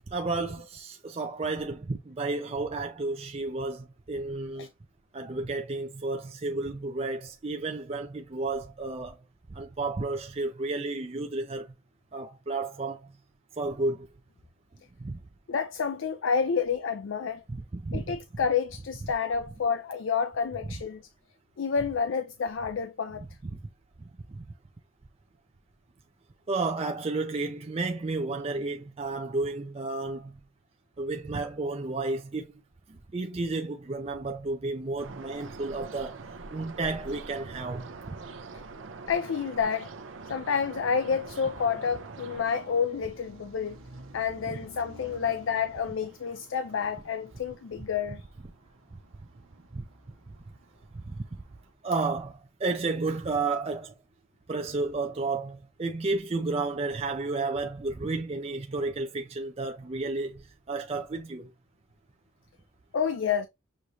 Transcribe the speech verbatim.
I was surprised by how active she was in advocating for civil rights, even when it was uh, unpopular. She really used her uh, platform for good. That's something I really admire. It takes courage to stand up for your convictions, even when it's the harder path. Oh, absolutely. It make me wonder if I'm doing um, with my own voice. It it is a good remember to be more mindful of the impact we can have. I feel that sometimes I get so caught up in my own little bubble, and then something like that uh, makes me step back and think bigger. Uh, it's a good uh, expressive uh, thought. It keeps you grounded. Have you ever read any historical fiction that really uh, stuck with you? Oh, yes.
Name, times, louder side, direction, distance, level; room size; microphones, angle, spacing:
voice 1, 0.1-4.7 5.1-9.2 9.5-11.7 12.1-13.1 13.5-14.1 15.0-15.2 17.5-18.2 23.2-23.6 24.0-24.4 26.5-30.4 31.0-32.5 32.9-36.2 36.5-38.2 48.9-49.0 49.7-49.8 50.3-50.4 50.9-51.4 51.8-53.9 54.5-61.5, right 3 dB, 30° right, 0.5 m, -32 dB
voice 2, 15.5-17.4 17.9-21.0 21.6-23.2 38.5-38.6 39.1-39.9 40.3-43.8 44.1-48.2 62.9-63.5, left 6 dB, 75° left, 0.4 m, -29 dB
sound 1, 35.0-42.5, right 4 dB, 75° right, 0.6 m, -43 dB
sound 2, 42.4-51.7, right 1 dB, 90° right, 1.0 m, -52 dB
6.3 x 3.1 x 2.7 m
head